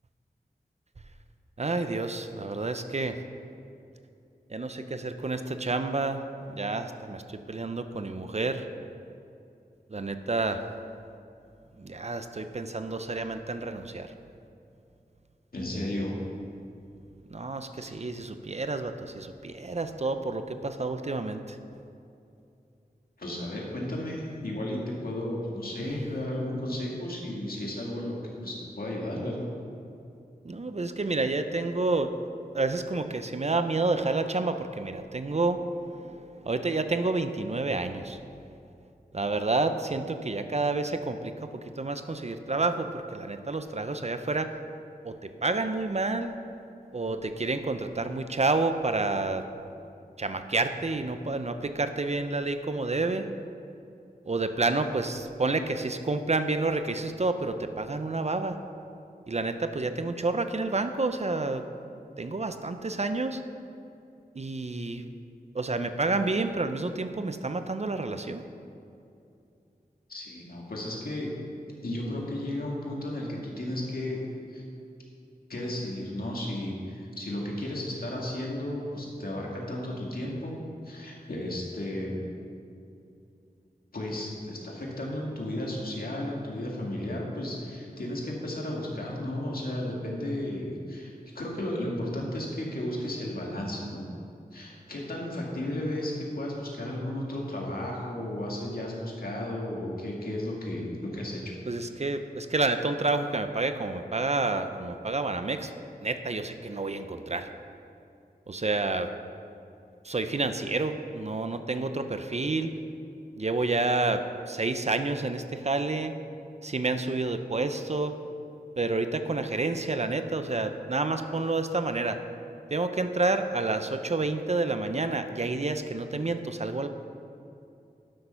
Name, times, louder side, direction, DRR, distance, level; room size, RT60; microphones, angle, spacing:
voice 1, 1.6-3.2 4.5-6.2 6.5-8.7 9.9-10.6 11.8-14.1 17.3-21.6 25.8-26.0 30.4-32.1 32.5-38.2 39.1-44.5 45.0-46.3 46.9-49.4 50.2-53.3 54.3-58.6 59.3-61.6 62.2-63.4 64.3-65.1 65.5-68.4 101.7-105.7 106.0-107.5 108.5-109.1 110.0-112.7 113.4-116.1 116.6-118.2 118.8-122.2 122.7-126.9, right 3 dB, 45° right, 8 dB, 0.6 m, -29 dB
voice 2, 15.5-16.2 17.7-17.9 23.2-29.5 70.1-71.3 71.8-74.2 74.5-74.6 75.5-80.5 80.8-82.2 83.9-94.0 94.5-101.5, left 1 dB, 70° left, -3 dB, 2.1 m, -34 dB
11.5 x 6.6 x 5.7 m, 2.6 s
wide cardioid pair, 55°, 16 cm